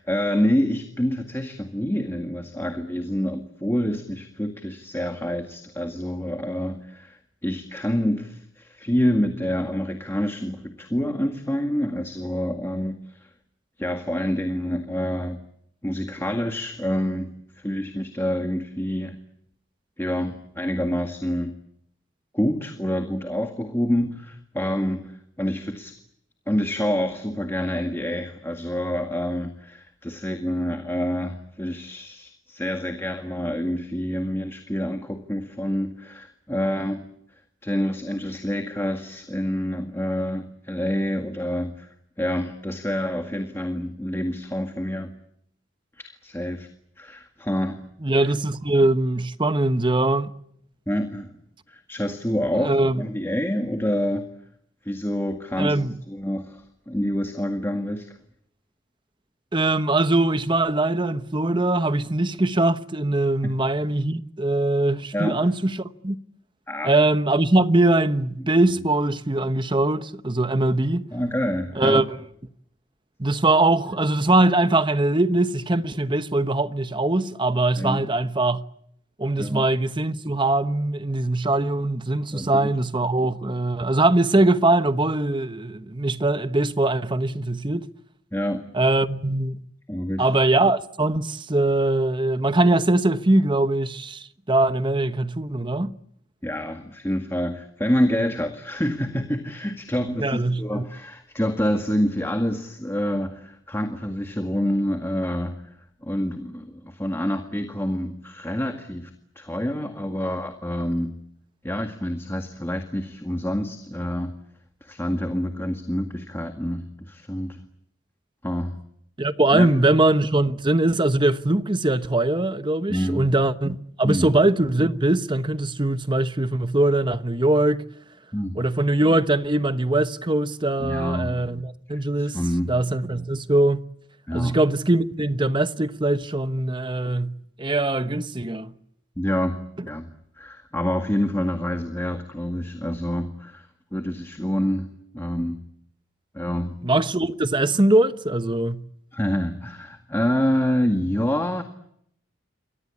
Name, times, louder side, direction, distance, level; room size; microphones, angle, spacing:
voice 1, 0.0-13.3 13.8-15.4 15.8-19.2 20.0-21.5 22.3-25.9 26.5-37.0 37.6-45.1 46.0-46.7 47.0-47.8 50.9-51.4 51.7-54.3 54.8-55.8 56.1-58.2 63.4-63.5 65.1-65.5 66.7-67.0 68.4-68.5 71.1-72.0 77.8-78.0 79.4-79.6 82.3-82.7 88.3-88.7 89.9-90.3 96.4-105.7 106.0-109.1 109.4-111.1 111.6-114.3 114.8-117.6 118.4-118.8 119.5-119.8 122.9-123.3 124.0-124.3 128.3-128.6 130.8-131.3 131.9-132.7 134.3-134.6 139.2-140.1 140.4-144.9 145.1-145.6 146.3-146.7 149.1-151.6, equal, 10° left, 1.9 m, -27 dB
voice 2, 48.0-50.3 52.5-53.0 55.6-55.9 59.5-65.8 66.0-66.2 66.8-71.1 71.7-72.0 73.2-78.6 79.2-87.9 88.7-89.6 90.2-95.9 100.2-100.8 119.2-127.8 128.6-132.4 132.7-133.9 134.3-138.7 146.8-148.8, right 2 dB, 25° right, 1.0 m, -22 dB
28.5 x 23.5 x 8.5 m
head